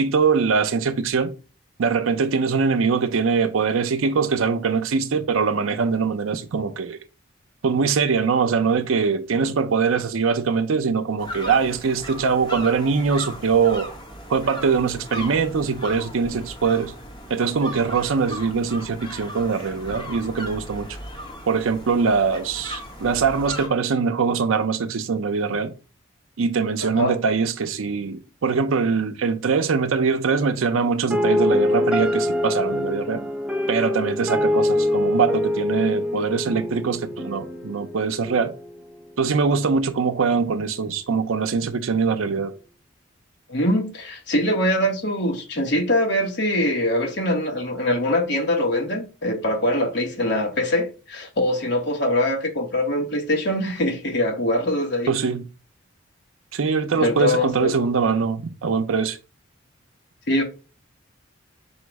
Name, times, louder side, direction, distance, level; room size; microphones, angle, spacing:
voice 1, 0.0-1.3 1.8-7.0 7.6-13.9 14.3-16.9 17.3-20.9 21.5-25.7 26.4-33.2 33.7-38.5 39.2-42.5 55.1-55.5 56.5-59.2, right 5 dB, 85° right, 0.5 m, -22 dB
sound 1, 11.2-23.7, equal, 20° left, 1.0 m, -37 dB
voice 2, 26.8-27.2 43.5-55.1 57.0-57.7 60.3-60.4, left 1 dB, 55° left, 1.1 m, -23 dB
sound 2, 31.1-39.1, left 1 dB, 5° right, 0.4 m, -24 dB
5.5 x 2.1 x 4.5 m
head